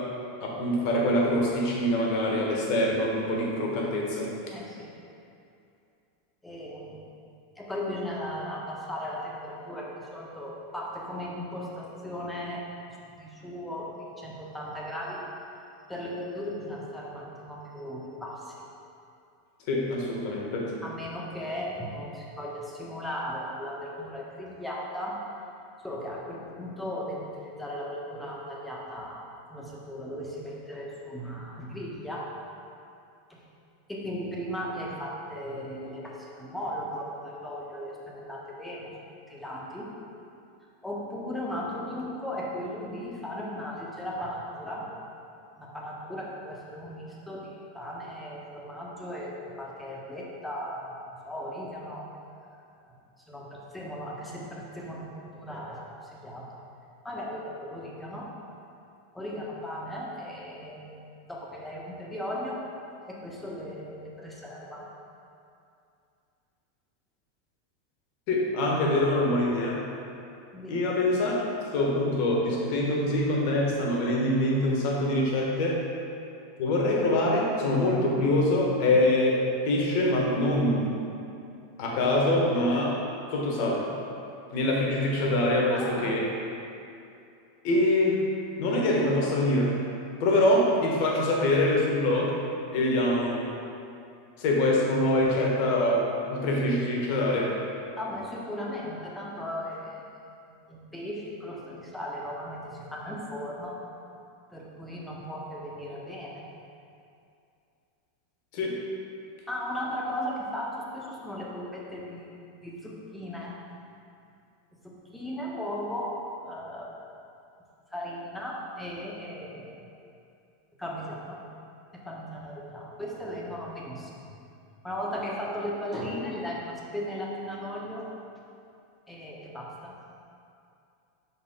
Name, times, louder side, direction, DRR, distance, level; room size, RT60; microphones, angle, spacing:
voice 1, 0.4-4.3 19.7-20.7 68.3-69.8 70.7-71.4 71.7-75.8 76.6-80.9 81.8-83.0 83.3-83.8 84.5-86.3 87.6-88.2 88.6-89.7 90.2-92.4 92.7-93.4 94.4-97.5 108.5-108.7, left 1 dB, 55° left, -2 dB, 1.3 m, -24 dB
voice 2, 4.5-4.9 6.4-7.0 7.6-15.2 15.9-18.6 20.8-25.2 25.8-32.3 33.3-33.4 33.9-38.9 39.3-39.9 40.8-44.9 45.6-51.0 51.2-52.0 52.9-53.0 53.3-56.5 57.0-58.3 59.1-60.9 61.3-62.6 63.1-64.9 70.5-70.8 85.7-86.1 97.9-100.0 100.7-103.8 104.5-106.5 109.5-113.6 114.8-116.9 117.9-119.8 120.8-121.4 121.9-124.3 124.8-128.1 129.1-130.0, equal, 5° left, -4 dB, 1.2 m, -37 dB
6.5 x 4.3 x 3.7 m, 2.5 s
figure-of-eight pair, 90°, 0 cm